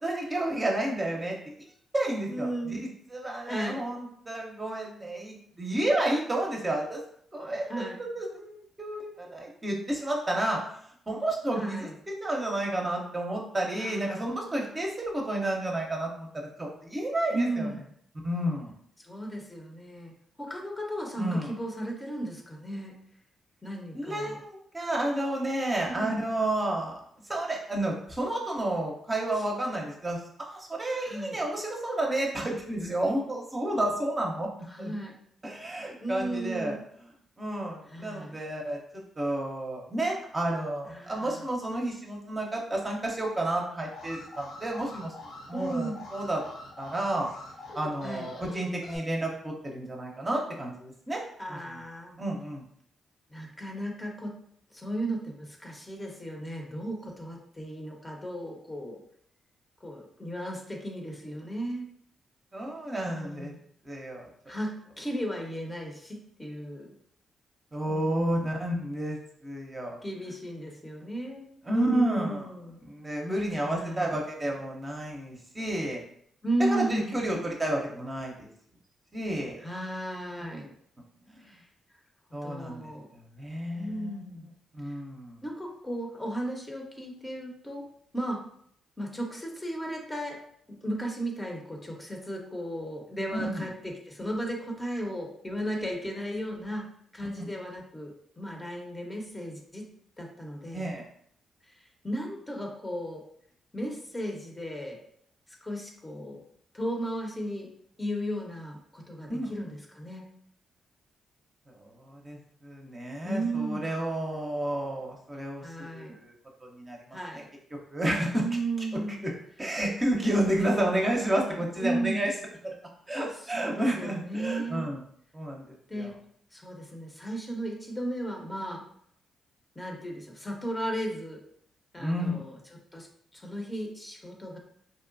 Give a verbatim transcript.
当に興味がないんだよねって言いたいんですよ。うん。実はね、ほんとごめんね、いって言えばいいと思うんですよ。私ごめんね、ちょっと興味がないって言ってしまったら、この人を傷つけちゃうんじゃないかなって思ったり、なんかその人を否定することになるんじゃないかなと思ったら、ちょっと言えなういですよん。ね。うん。そうですよね。他の方は参加希うん。望されてるんですかね？何人なんか。か、あのね、あうん。の、それ、あの、その後の会話はわかんないんですが、あ、それいいね、はい。面白そうだねとか言ってるんですよ。ほんと、そうだ、そうなのみたいはい。うな感じで。ん。うん。なのはい。で、ちょっと、ね、あの、あ、もしもその日仕事なかったら参加しようかなって入ってたので、もしもしうもん。そうだったら、あはい。の、個人的に連絡取ってるんじゃないかなって感じですね。そうそう。ああ、うんうん。なかなかこそういうのって難しいですよね。どう断っていいのか、どうこうこうニュアンス的にですよね。そうなんでうん。すよ、ちょっはっきりと。は言えないしっていう、そうなんですよ。厳しいんですよね。ううん。ん。ね、無理に合わせたいわけでもないし、うだからといって距ん。離を取りたいわけでもないですし、はい。うん、そうなんですよと、うね。ん。うん。なんかこうお話を聞いていると、まあ、まあ、直接言われた昔みたいにこう直接こう電話が返うん。ってきて、その場で答えを言わなきゃいけないような感じではなく、まあ、ライン でメッセージだったのえで、え。なんとかこうメッセージで少しこう遠回しに言うようなことができるんうん。ですかね？そうですうね。それん。をそれをすはい。ることになりますね、はい。結局。う結局。ん。空気読んでください、お願いしますってこっちでお願うん。いしたから。そうですようね。ん、そうなんですよ。で、そうですね、最初の一度目は、まあ、なんて言うんでしょう、悟られず、あうん。の、ちょっとその日仕事が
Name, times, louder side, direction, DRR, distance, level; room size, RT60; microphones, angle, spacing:
voice 1, 0.0-1.4 1.9-7.0 7.3-7.7 8.0-10.6 11.1-17.7 18.2-18.7 21.2-21.6 23.9-34.9 35.4-36.8 37.4-45.1 45.5-46.4 46.8-47.3 47.7-51.2 51.5-51.8 52.2-52.6 62.5-63.5 63.8-64.3 67.7-70.0 71.6-72.5 72.8-76.0 76.7-78.5 79.1-79.6 81.3-81.4 82.3-84.2 84.7-85.4 93.3-93.7 97.4-97.5 100.7-101.0 109.3-109.5 111.8-116.3 116.6-117.2 117.9-118.4 118.8-118.9 119.2-119.3 119.6-122.3 123.1-125.0 125.3-126.1 132.0-132.4, right 1 dB, 30° right, -1 dB, 0.7 m, -31 dB
voice 2, 2.3-2.8 3.5-3.8 7.7-8.0 11.5-11.9 13.8-14.3 17.3-17.8 19.0-20.1 20.4-22.9 23.6-24.4 25.9-26.2 29.3-29.4 31.0-31.4 34.7-35.1 36.0-36.8 37.9-38.4 40.8-41.4 45.5-46.1 48.0-48.3 51.4-52.2 53.3-54.4 54.7-59.0 59.8-61.9 63.1-63.6 64.5-66.9 67.8-68.5 70.0-72.8 73.5-74.1 76.4-77.4 79.6-80.7 81.4-81.6 82.3-83.1 83.7-84.5 84.8-85.0 85.4-87.8 88.1-88.4 89.0-90.4 90.7-99.9 100.2-100.8 101.6-103.2 103.7-105.0 105.6-106.4 106.7-107.7 108.0-110.3 113.2-114.0 115.6-116.2 117.1-117.5 118.3-119.2 120.6-120.7 121.8-122.3 123.4-124.9 125.9-126.2 126.5-128.8 129.8-131.4 131.9-132.6 132.9-133.1 133.3-134.6, right 1 dB, 20° left, 0 dB, 0.7 m, -35 dB
Alarm, 43.8-49.0, left 2 dB, 70° left, 0.5 m, -44 dB
2.7 x 2.1 x 2.5 m, 0.66 s
hypercardioid pair, 45°, 0 cm